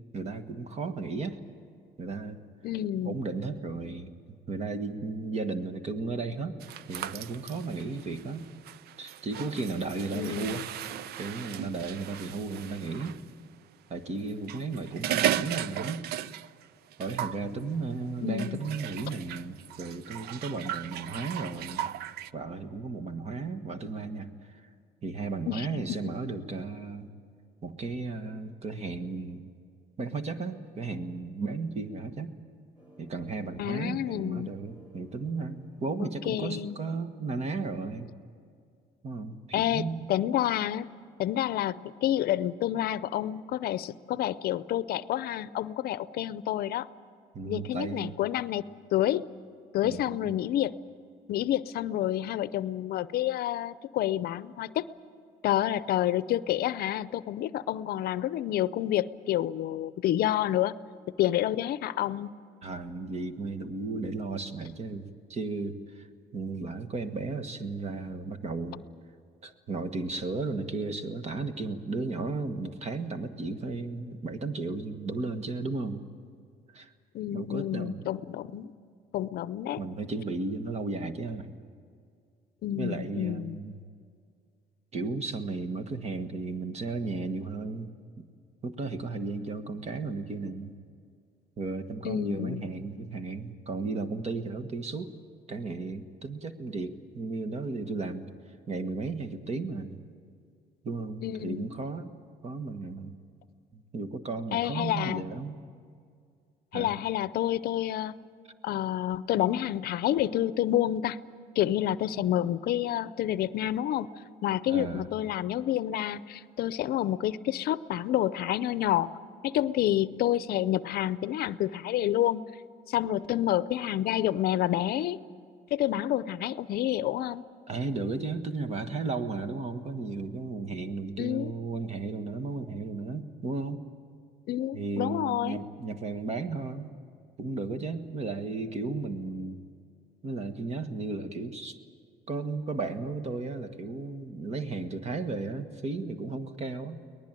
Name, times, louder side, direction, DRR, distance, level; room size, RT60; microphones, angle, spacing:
voice 1, 0.1-1.4 2.0-2.4 3.0-6.6 6.9-8.5 9.0-10.7 11.2-13.2 13.9-16.1 17.0-21.9 22.3-24.6 25.0-27.1 27.6-29.5 30.0-32.4 33.0-38.1 39.0-40.0 47.3-48.2 49.8-50.3 62.6-66.1 66.3-68.9 69.4-76.1 76.7-76.9 77.3-78.0 79.8-81.5 82.7-83.8 84.9-87.9 88.2-88.3 88.6-90.7 91.6-95.1 95.5-98.3 98.7-100.0 100.8-102.1 102.4-103.1 103.7-105.6 106.7-106.9 114.7-115.1 127.7-133.9 134.7-136.9 137.4-139.6 140.2-141.8 142.3-147.0, right 3 dB, 40° right, 9 dB, 1.6 m, -34 dB
voice 2, 2.6-3.1 10.1-10.6 18.2-18.6 25.5-25.8 33.6-34.5 36.0-36.8 39.5-40.9 41.2-46.9 47.5-48.6 48.9-49.3 49.7-50.7 51.3-54.8 55.4-60.7 61.2-62.3 77.1-78.7 79.1-79.8 82.6-83.6 92.0-92.7 101.2-101.7 104.5-105.2 106.7-108.1 108.6-111.2 111.6-114.1 114.4-119.1 119.4-122.4 122.9-125.2 125.7-127.4 131.2-131.5 134.5-135.6, left 12 dB, 65° left, 16 dB, 0.6 m, -29 dB
sound 1, 6.6-13.2 14.3-16.6 16.9-17.4 18.4-22.3, right 11 dB, 70° right, 0.5 m, -36 dB
sound 2, 32.8-37.8, equal, 5° right, 6.9 m, -56 dB
23.0 x 19.5 x 9.1 m, 2.3 s
cardioid pair, 110°, 17 cm